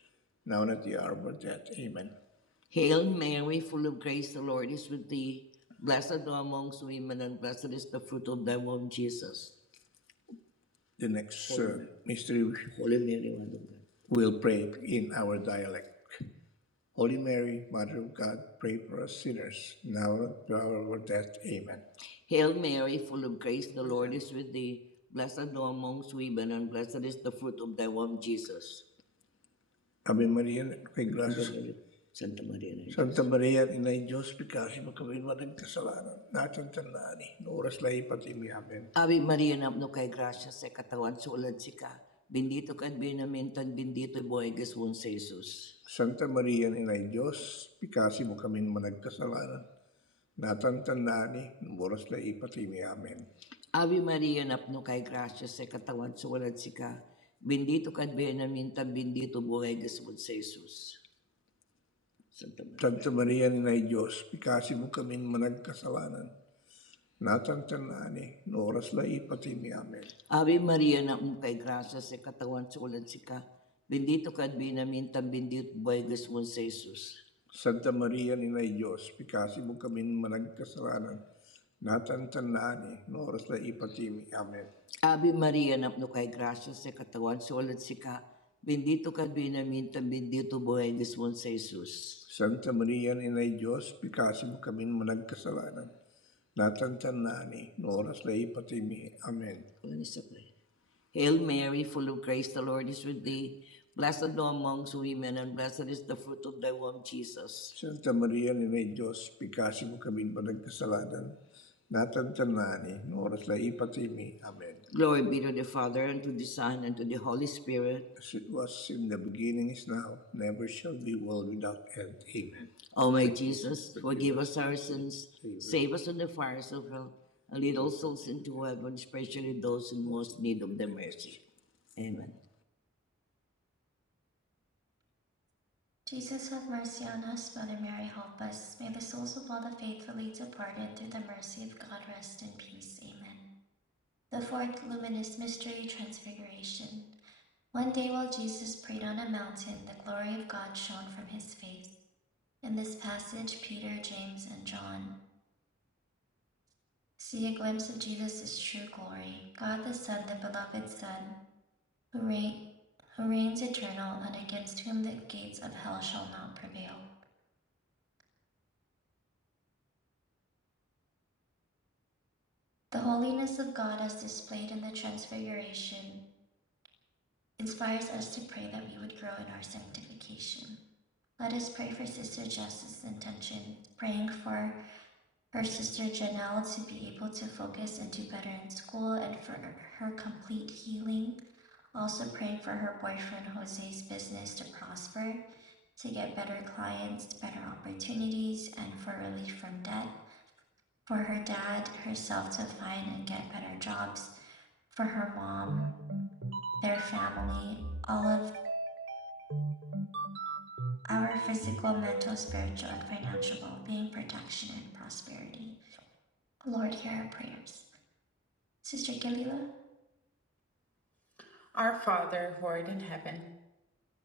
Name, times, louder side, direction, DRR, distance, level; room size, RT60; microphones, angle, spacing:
voice 1, 0.5-2.1 2.7-5.4 5.8-9.5 10.3-10.4 11.0-13.8 14.1-15.8 16.1-16.3 16.9-24.8 25.1-28.8 30.0-31.8 32.1-42.0 42.3-49.6 50.4-53.3 53.7-57.0 57.4-61.0 62.4-66.3 67.2-73.4 73.9-77.2 77.5-81.2 81.8-84.7 85.0-88.2 88.6-95.9 96.6-100.4 101.1-127.1 127.5-131.4 132.0-132.3, left 2 dB, 80° left, 7 dB, 1.5 m, -33 dB
voice 2, 136.1-143.5 144.3-147.4 147.7-151.8 152.6-155.1 157.2-161.3 162.1-162.5 163.1-167.0 172.9-176.2 177.6-180.8 181.4-185.1 185.5-191.4 191.9-200.4 201.1-204.6 205.0-205.9 206.8-207.8 208.1-208.5 211.1-216.0 216.6-217.8 218.8-219.7, equal, 20° right, -2 dB, 7.6 m, -38 dB
sound 1, 205.7-213.6, right 2 dB, 70° right, 1.3 m, -37 dB
voice 3, 221.5-223.4, right 1 dB, 10° left, 3 dB, 5.6 m, -34 dB
28.0 x 11.5 x 8.7 m, 0.94 s
head